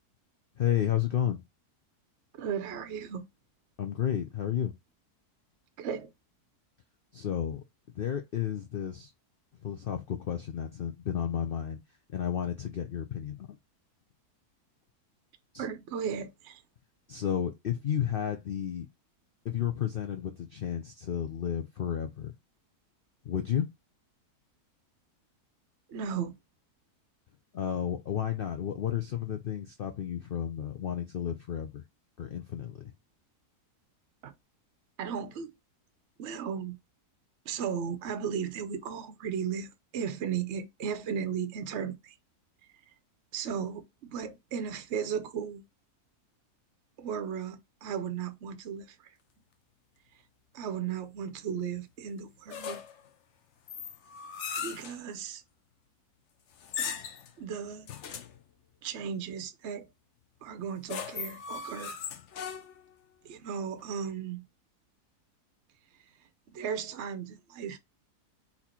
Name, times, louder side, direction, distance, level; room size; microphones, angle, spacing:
voice 1, 0.6-1.4 3.8-4.7 7.1-7.6 8.0-9.1 9.6-11.8 12.1-13.5 15.5-15.7 17.1-18.9 19.4-22.3 23.2-23.7 27.5-31.8 32.2-32.9, left 9 dB, 80° left, 0.5 m, -32 dB
voice 2, 2.3-3.3 5.8-6.1 15.6-16.6 25.9-26.4 34.2-34.3 35.0-35.5 36.2-36.8 37.4-42.1 43.3-45.6 47.0-49.1 50.5-52.8 54.6-55.4 56.8-57.0 57.4-57.9 58.8-59.9 60.4-62.0 63.2-64.5 66.5-67.8, right 7 dB, 60° right, 0.8 m, -35 dB
sound 1, 52.5-53.1 53.7-55.0 56.6-57.3 57.9-58.4 60.6-62.9, left 7 dB, 60° left, 0.8 m, -38 dB
4.2 x 2.8 x 4.2 m
omnidirectional pair, 1.7 m